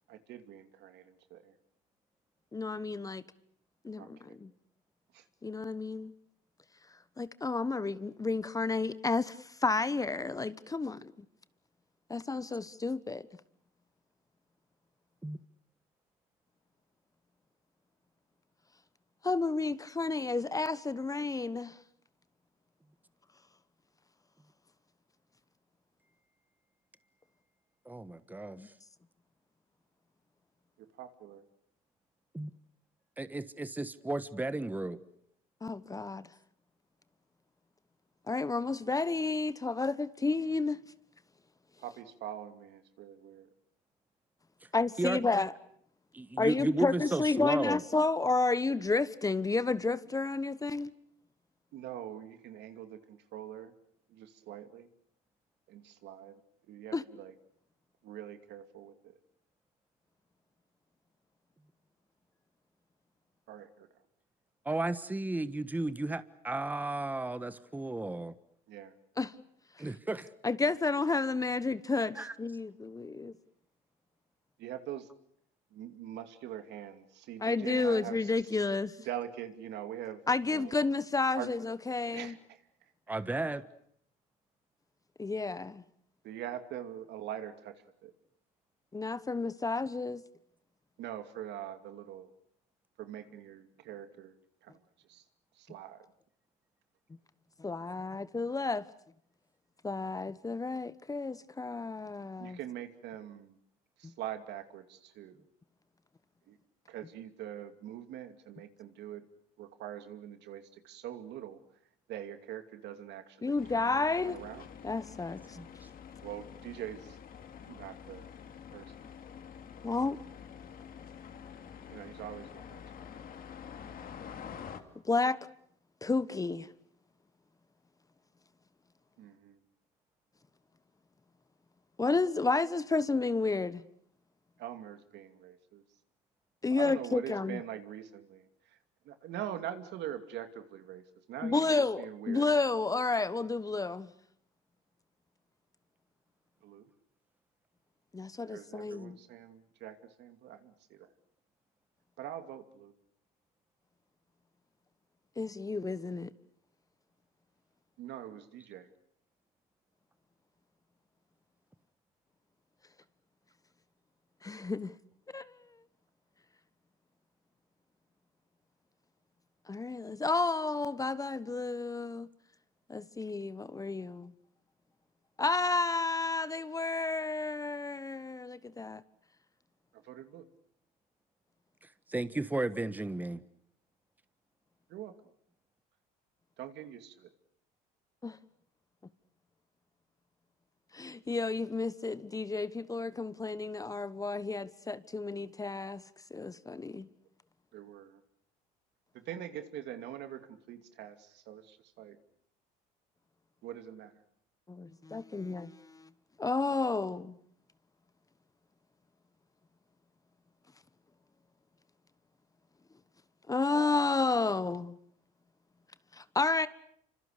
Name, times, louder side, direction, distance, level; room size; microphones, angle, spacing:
voice 1, 0.1-1.5 3.9-4.1 5.1-5.2 30.8-31.4 41.8-43.5 51.7-53.7 54.1-54.9 55.7-56.4 56.7-57.3 58.0-59.1 63.5-63.9 68.7-68.9 74.6-75.1 75.7-78.3 79.0-80.2 80.5-80.7 81.3-81.5 82.1-82.6 86.2-87.8 88.0-88.1 91.0-92.3 93.0-94.3 94.6-94.8 95.1-95.2 95.6-96.1 102.4-103.6 104.0-105.4 106.5-106.6 106.9-109.2 109.6-111.6 112.1-114.0 114.2-114.7 116.2-117.2 117.7-118.3 118.7-118.8 121.9-122.8 129.2-129.6 134.6-135.8 136.7-138.4 139.1-142.5 146.6-146.9 148.5-151.1 152.2-152.9 158.0-158.9 179.9-180.4 184.9-185.1 186.6-187.3 197.7-198.2 199.3-202.2 203.6-204.1, right 11 dB, 65° right, 2.7 m, -43 dB
voice 2, 2.5-3.2 3.8-4.5 5.4-6.1 7.2-11.0 12.1-13.2 19.2-21.8 28.6-28.7 35.6-36.3 38.3-40.8 44.7-45.5 46.4-50.9 56.9-57.0 69.2-69.3 69.8-69.9 70.4-73.3 77.4-79.0 80.3-82.4 85.2-85.8 88.9-90.2 97.6-98.8 99.8-102.6 113.4-114.4 114.8-115.6 119.8-120.2 125.0-125.4 126.0-126.7 132.0-133.8 136.6-137.6 141.4-144.1 148.1-149.2 155.4-156.3 164.4-164.9 165.3-165.6 169.7-172.3 172.9-174.3 175.4-179.0 188.2-188.4 190.9-196.0 196.3-197.1 204.7-206.1 206.4-207.4 213.5-215.0 216.1-216.7, left 3 dB, 20° left, 1.2 m, -31 dB
voice 3, 27.8-28.6 32.3-32.5 33.2-35.0 45.0-45.2 46.1-47.8 64.6-68.3 69.8-70.3 72.1-72.3 83.1-83.6 115.6-115.7 170.1-170.2 182.1-183.4, right 2 dB, 10° right, 1.4 m, -34 dB
sound 1, 113.6-124.8, left 7 dB, 50° left, 3.0 m, -48 dB
28.0 x 25.5 x 6.7 m
supercardioid pair, 90°, 19 cm